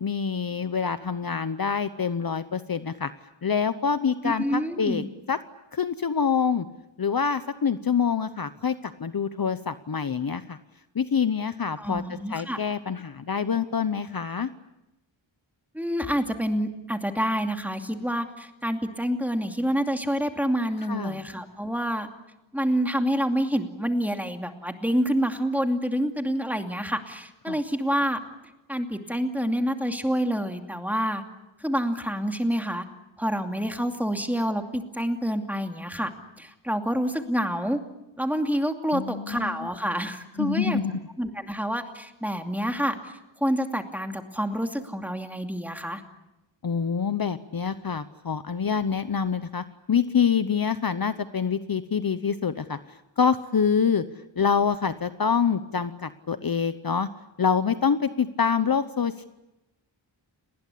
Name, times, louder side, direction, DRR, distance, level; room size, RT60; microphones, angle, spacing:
voice 1, 0.0-3.1 3.4-5.4 5.7-6.7 7.0-10.6 10.9-14.5 20.9-21.2 27.5-27.6 38.9-39.7 40.4-41.0 46.6-54.0 54.4-57.1 57.4-59.3, left 6 dB, 45° left, 12 dB, 0.9 m, -26 dB
voice 2, 4.2-5.1 11.8-12.6 15.7-22.1 22.5-28.2 28.7-31.2 31.6-32.8 33.2-36.1 36.4-37.8 38.2-40.8 41.2-43.1 43.4-46.0, equal, 5° right, 5 dB, 2.5 m, -27 dB
29.5 x 20.5 x 8.5 m, 0.95 s
wide cardioid pair, 105°, 48 cm